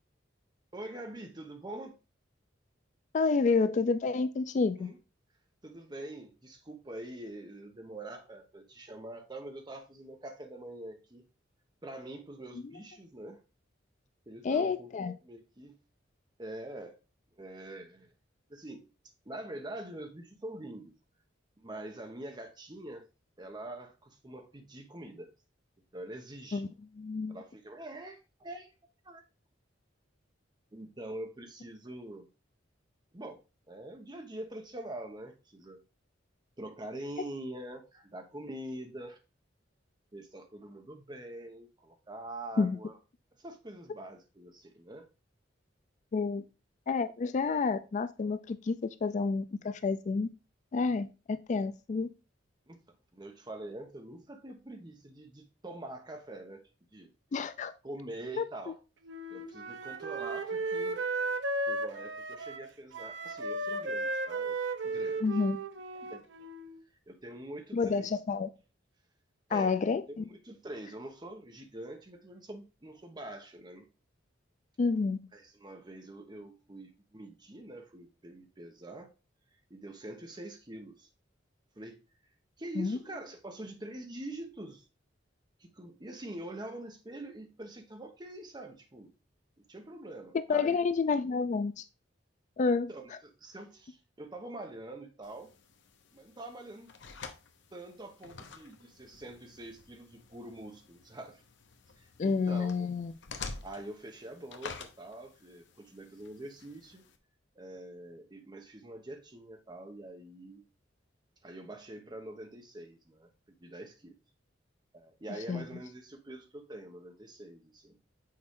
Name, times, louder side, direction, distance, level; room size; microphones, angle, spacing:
voice 1, 0.7-1.9 4.8-5.0 5.6-11.3 11.8-13.4 14.3-15.7 16.4-17.0 17.4-18.1 18.5-18.8 19.2-20.9 21.6-23.1 23.4-25.3 25.9-26.6 27.3-28.7 29.0-29.2 30.7-32.3 33.1-33.4 33.7-35.8 36.6-39.2 40.1-43.0 43.4-45.1 52.7-52.8 53.1-57.1 57.8-58.8 59.3-61.0 61.7-64.6 64.8-65.2 65.9-66.3 67.1-68.1 69.5-69.8 70.1-73.9 75.3-79.1 79.7-81.1 81.7-82.0 82.6-84.9 85.6-89.1 89.6-90.8 92.9-95.5 96.1-96.9 97.7-101.4 102.0-102.9 103.6-107.1 107.6-110.6 111.4-114.1 114.9-118.1, right 1 dB, 25° right, 0.9 m, -45 dB
voice 2, 3.1-4.9 14.4-15.1 26.5-26.7 27.0-27.4 42.6-42.7 46.1-46.4 46.9-50.3 50.7-52.1 57.3-57.7 58.4-58.5 65.2-65.6 67.7-68.5 69.5-70.2 74.8-75.2 82.8-83.0 90.5-91.8 92.6-92.9 102.2-103.1 115.5-115.6, left 4 dB, 40° left, 0.3 m, -29 dB
Wind instrument woodwind instrument, 59.1-66.8, right 2 dB, 65° right, 0.7 m, -35 dB
sound 1, 95.2-107.2, left 4 dB, 65° left, 0.7 m, -49 dB
6.5 x 4.3 x 3.6 m
head